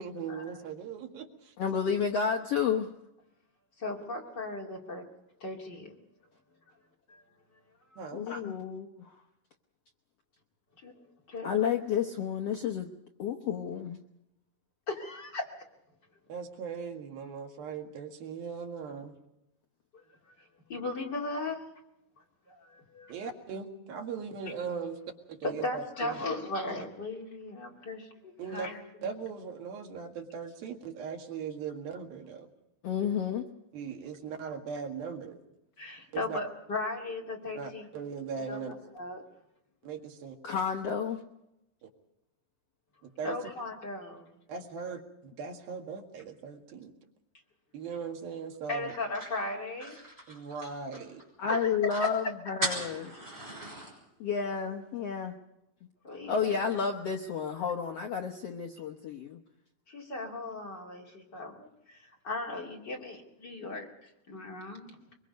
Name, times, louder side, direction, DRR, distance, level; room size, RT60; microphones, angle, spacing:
voice 1, 0.0-1.5 8.0-8.3 16.3-19.2 23.1-25.0 25.3-26.2 28.4-28.7 29.0-32.5 33.7-35.4 36.1-36.4 37.6-38.7 39.8-40.4 41.8-41.9 43.0-43.4 44.5-46.9 47.7-48.9 50.3-51.2, right 6 dB, 90° right, 3 dB, 3.8 m, -39 dB
voice 2, 1.6-2.9 8.1-9.1 11.4-12.9 13.2-14.0 32.8-33.4 40.4-41.2 51.4-53.2 54.2-55.4 56.3-59.4, left 7 dB, 65° left, 4 dB, 1.5 m, -31 dB
voice 3, 3.8-5.1 5.4-5.9 7.1-7.2 7.9-8.0 10.8-10.9 11.3-11.5 14.9-15.5 20.4-21.6 22.5-23.1 25.4-28.8 35.8-37.9 38.5-39.2 43.2-44.4 48.7-50.0 51.5-51.7 52.0-52.1 56.0-56.5 59.9-65.0, left 2 dB, 30° left, -1 dB, 2.7 m, -37 dB
sound 1, 48.9-51.3 51.6-51.7 51.9-52.1 52.6-53.9, right 1 dB, 15° right, 6.5 m, -38 dB
23.5 x 23.0 x 5.3 m, 0.86 s
omnidirectional pair, 4.1 m